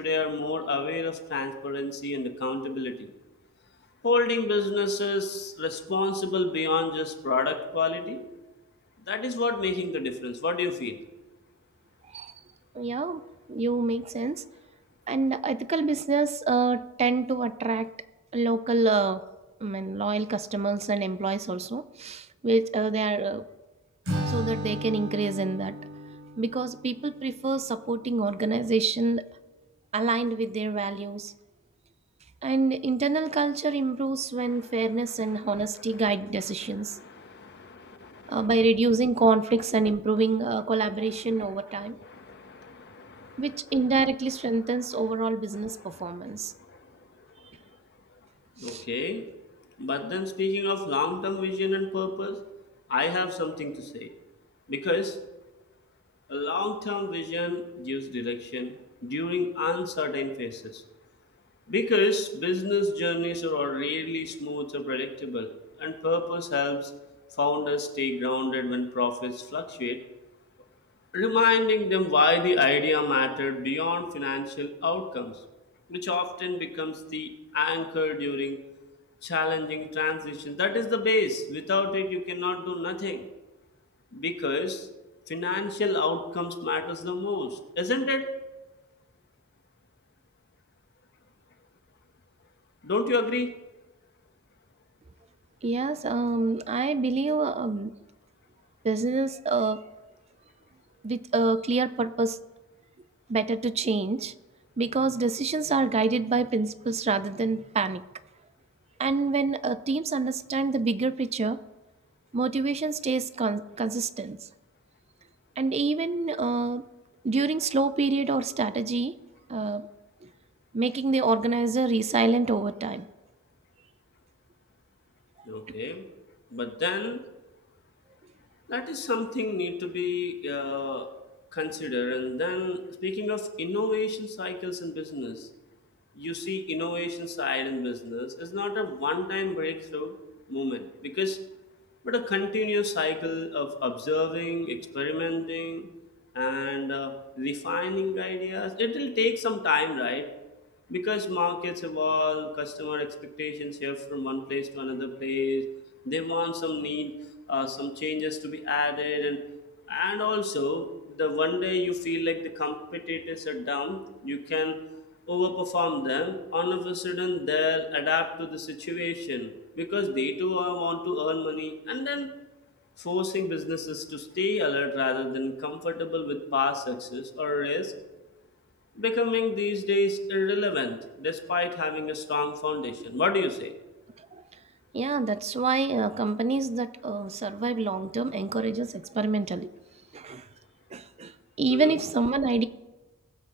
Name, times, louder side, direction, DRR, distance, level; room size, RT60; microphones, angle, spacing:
voice 1, 0.0-3.1 4.0-8.3 9.1-11.0 36.9-38.4 41.8-43.6 45.9-46.2 48.6-49.2 49.8-52.4 52.9-54.1 54.7-55.2 56.3-58.8 59.0-60.8 61.7-65.5 65.8-66.9 67.4-70.0 71.1-75.3 75.9-78.6 79.2-83.2 84.1-84.9 85.3-88.3 92.8-93.5 125.5-126.0 126.5-127.2 128.7-131.1 131.5-135.5 136.2-140.1 140.5-141.4 142.0-145.9 146.3-150.3 150.9-153.1 153.4-155.6 156.0-157.1 157.5-159.4 159.9-164.7 165.3-172.3 173.0-177.9 179.0-183.7 191.7-192.0, left 3 dB, 55° left, 7 dB, 1.2 m, -28 dB
voice 2, 12.7-13.2 13.5-14.4 15.1-17.9 18.3-19.2 19.6-23.4 24.2-25.8 26.4-29.2 29.9-31.3 32.4-37.0 38.3-42.0 43.4-46.5 48.6-48.8 95.6-97.9 98.8-99.8 101.0-102.4 103.3-104.3 104.8-108.0 109.0-111.6 112.3-114.4 115.6-116.8 117.2-119.1 119.5-119.9 120.2-120.3 120.7-123.1 184.3-184.4 184.9-189.7 190.1-190.4 190.9-191.3 191.6-192.7, right 3 dB, 30° right, 14 dB, 0.5 m, -26 dB
Acoustic guitar / Strum, 24.0-27.3, equal, 75° right, 3.8 m, -34 dB
20.0 x 7.6 x 3.8 m, 1.1 s
head